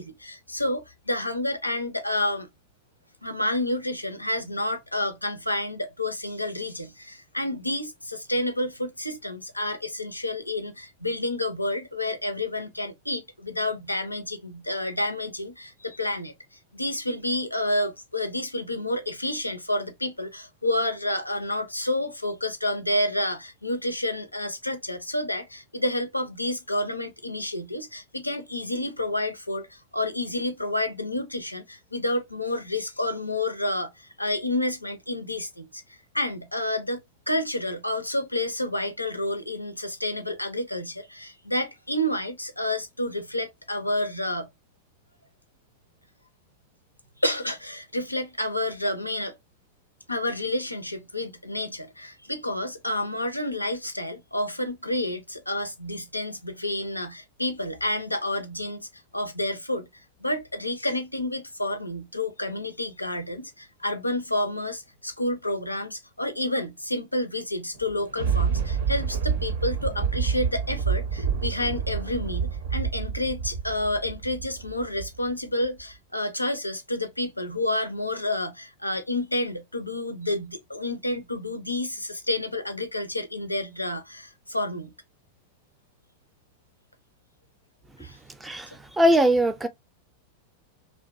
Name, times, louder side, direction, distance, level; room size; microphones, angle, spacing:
voice 1, 0.0-2.5 3.2-16.3 16.7-37.0 37.3-44.5 47.2-49.4 50.1-59.9 60.2-84.9 88.0-88.2, left 1 dB, 85° left, 0.5 m, -29 dB
Thunder, 67.8-75.3 75.8-75.9, right 6 dB, 60° right, 0.5 m, -28 dB
voice 2, 88.4-89.7, equal, 10° right, 0.4 m, -21 dB
2.6 x 2.1 x 2.4 m
figure-of-eight pair, 90°, 0 cm